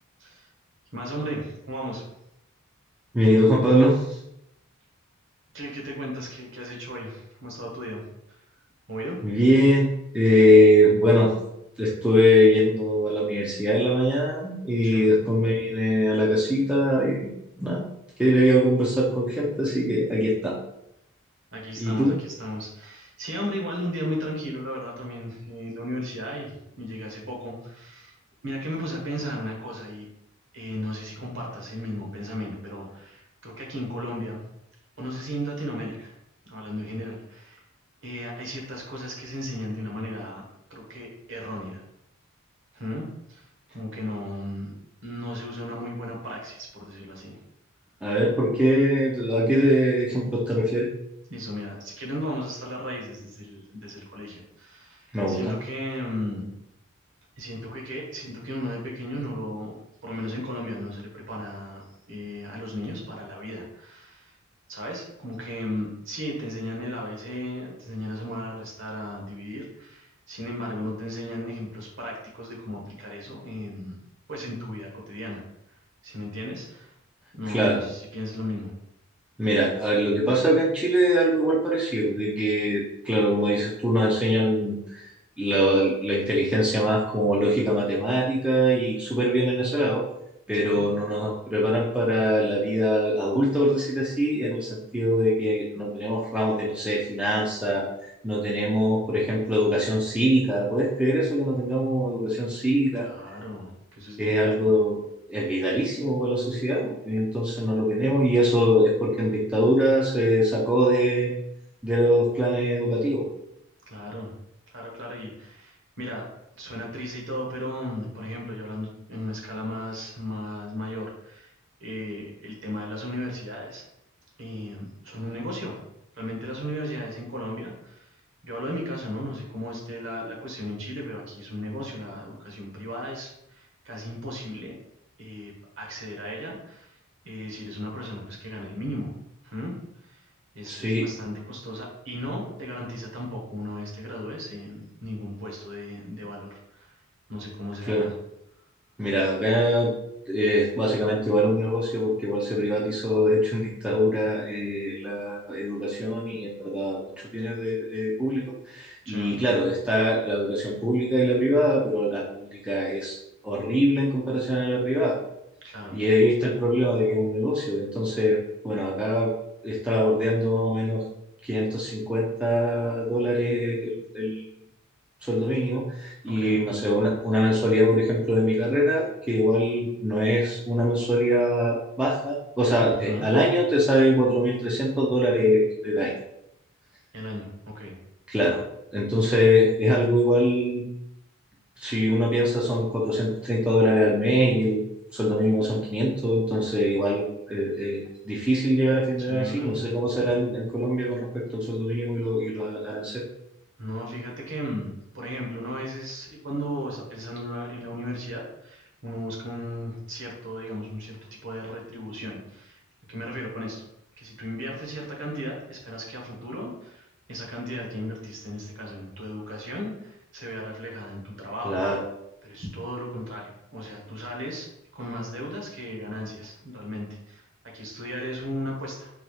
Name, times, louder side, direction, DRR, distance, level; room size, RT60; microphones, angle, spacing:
voice 1, 0.9-2.0 5.5-8.4 8.9-9.2 14.8-15.1 21.5-28.1 28.4-30.1 30.5-34.4 35.0-36.1 36.5-37.6 38.0-40.4 40.7-41.8 42.7-43.5 43.7-44.7 45.0-47.4 51.3-56.5 57.4-59.8 60.0-64.3 64.7-73.9 74.3-75.4 76.0-76.9 77.3-78.7 90.5-90.9 103.0-104.7 113.9-114.3 114.7-116.3 116.5-121.5 121.8-123.8 124.4-125.8 126.1-128.1 128.4-134.7 135.2-136.9 137.2-139.1 139.4-139.7 140.0-140.2 140.5-146.9 147.3-148.2 159.0-159.4 165.6-166.0 176.3-176.6 183.0-183.3 187.1-188.0 199.2-199.8 203.8-211.2 211.4-212.8 213.1-213.8 214.2-221.8 222.4-224.7 224.9-229.1, equal, 60° right, -1 dB, 1.0 m, -35 dB
voice 2, 3.1-4.2 9.2-11.3 11.8-17.3 17.6-17.8 18.2-20.6 21.8-22.2 48.0-50.9 55.1-55.5 77.5-77.8 79.4-85.1 85.4-90.0 90.5-97.8 98.2-103.1 104.2-105.0 105.3-111.3 111.8-113.3 140.7-141.1 147.9-148.1 149.0-149.9 150.3-163.2 163.4-165.2 165.9-168.4 168.6-169.3 169.6-171.0 171.4-174.4 175.2-186.1 188.3-188.6 188.9-190.8 191.8-194.9 195.1-198.0 198.3-203.2 221.6-222.0, equal, 5° right, -5 dB, 0.4 m, -23 dB
4.0 x 2.3 x 3.1 m, 0.79 s
head